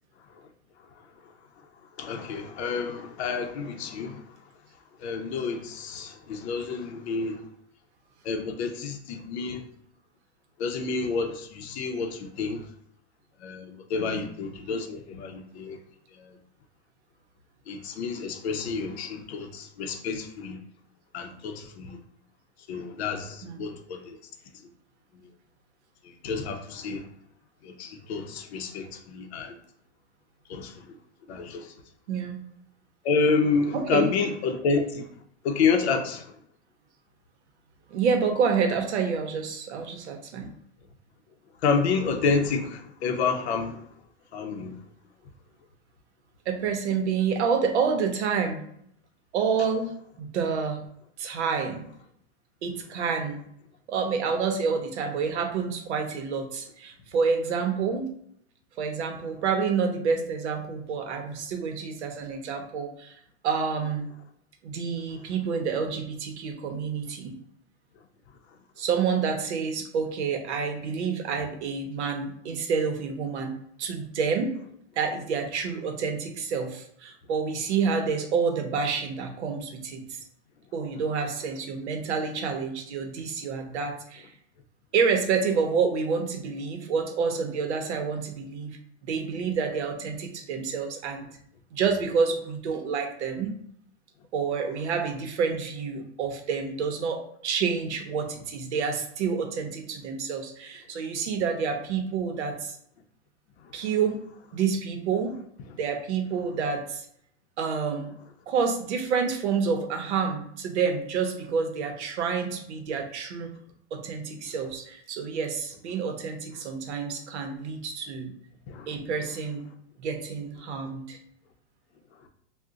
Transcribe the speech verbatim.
Okay, um, I agree with you. Um, no, it's it doesn't mean um, authenticity mean doesn't mean what you say, what you think, uh, whatever you think. It doesn't mean whatever you think. Um, it means expressing your true thoughts respectfully and thoughtfully. So that's what authenticity means. So you just have to say your true thoughts respectfully and thoughtfully. So that's just it. Yeah. Um, can Okay. being authentic. Okay, you want to ask? Yeah, but go ahead. After you, I'll just I'll just add time. Can being authentic ever harm harm you? A person being all the all the time, all the time. It can. Well, I mean, I'll not say all the time, but it happens quite a lot. For example, for example, probably not the best example, but I'm still going to use as an example. Um, the people in the L G B T Q community. Someone that says, okay, I believe I'm a man instead of a woman. To them, that is their true authentic self. But we see how there's all the bashing that comes with it. Oh, you don't have sense, you're mentally challenged, you're this, you are that. Irrespective of what we want to believe, what us on the other side want to believe, they believe that they're authentic to themselves. And just because we don't like them, or we have a different view of them, does not change what it is. They are still authentic to themselves. So you see that there are people that kill these people. There are people that um, cause different forms of harm to them just because they are trying to be their true, authentic selves. So, yes, being authentic sometimes can lead to a person getting harmed.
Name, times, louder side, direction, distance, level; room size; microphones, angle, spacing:
voice 1, 2.0-4.2 5.0-7.5 8.2-9.6 10.6-12.6 13.4-15.8 16.2-16.4 17.7-20.6 21.1-22.0 22.7-24.2 26.0-27.1 27.6-29.6 30.5-30.9 31.3-31.7 33.0-35.1 35.4-36.3 41.6-43.9 44.3-44.8 103.6-103.7 118.7-119.0, left 4 dB, 70° left, 0.6 m, -29 dB
voice 2, 32.1-32.4 33.7-34.1 37.9-40.5 46.5-48.6 49.3-49.9 50.2-50.8 51.2-51.8 52.6-53.4 53.9-58.1 58.8-63.2 63.4-64.1 64.6-67.3 68.8-74.5 75.0-80.3 80.7-84.3 84.9-88.8 89.0-91.3 91.7-93.5 94.3-102.7 103.7-104.2 104.5-105.3 105.8-107.1 107.6-108.1 108.5-113.5 113.9-118.3 118.9-119.7 120.0-121.2, right 5 dB, 80° right, 0.7 m, -28 dB
2.4 x 2.1 x 3.8 m
supercardioid pair, 150°, 34 cm